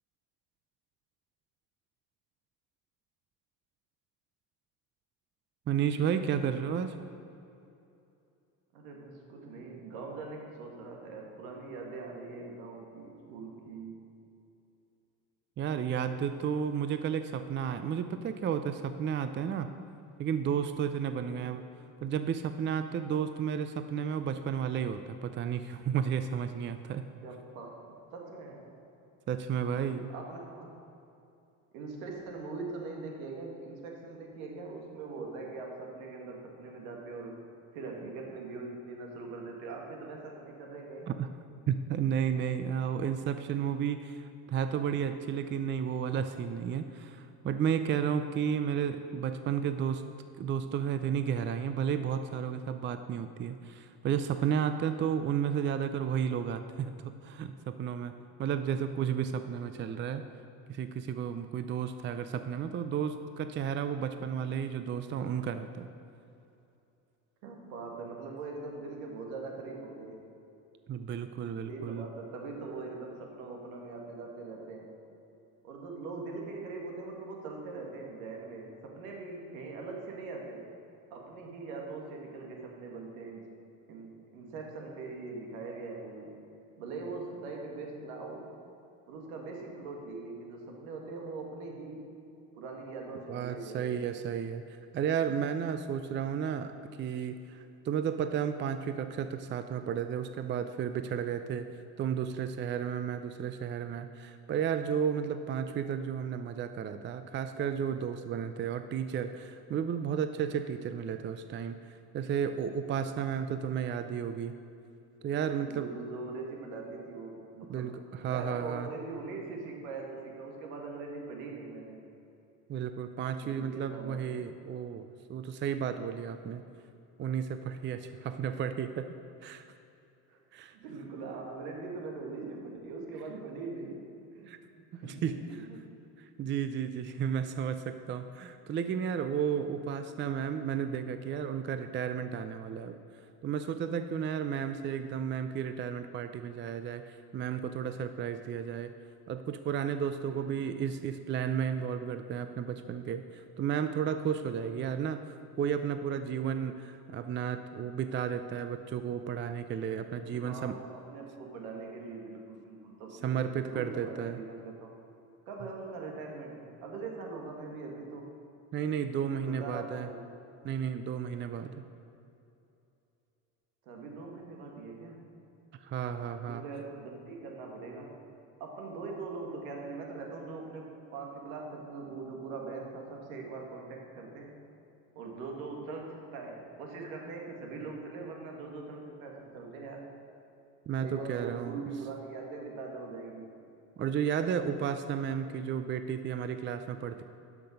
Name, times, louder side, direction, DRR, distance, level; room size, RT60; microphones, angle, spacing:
voice 1, 5.7-6.9 15.6-19.7 20.2-21.6 22.0-27.0 29.3-30.1 41.2-41.3 41.7-50.0 50.4-58.1 58.4-60.2 60.7-65.9 70.9-72.1 93.3-96.7 97.0-101.7 102.0-114.5 115.2-115.9 117.7-118.9 122.7-126.6 127.2-129.1 129.4-129.6 130.5-130.7 134.5-134.6 135.2-135.4 136.2-143.0 143.4-148.9 149.3-160.7 163.2-164.4 168.7-170.1 170.6-171.8 175.8-176.6 190.9-191.8 194.0-197.2, right 8 dB, 30° right, 9 dB, 0.5 m, -33 dB
voice 2, 8.7-14.0 21.2-21.5 27.2-28.7 30.1-30.7 31.7-37.4 37.7-41.1 59.8-59.9 67.4-70.3 71.6-75.0 75.6-80.7 81.1-83.6 83.9-86.5 86.8-88.5 89.1-92.1 92.6-94.1 113.1-113.3 115.4-122.0 123.4-124.5 130.3-130.4 130.7-134.1 134.3-136.0 137.4-137.5 150.2-150.7 160.3-164.9 165.5-168.4 169.3-170.2 173.9-175.4 176.5-178.2 178.6-184.5 185.2-190.1 191.0-193.6, right 3 dB, 80° right, 1 dB, 1.9 m, -42 dB
12.0 x 6.0 x 5.3 m, 2.7 s
supercardioid pair, 90°, 41 cm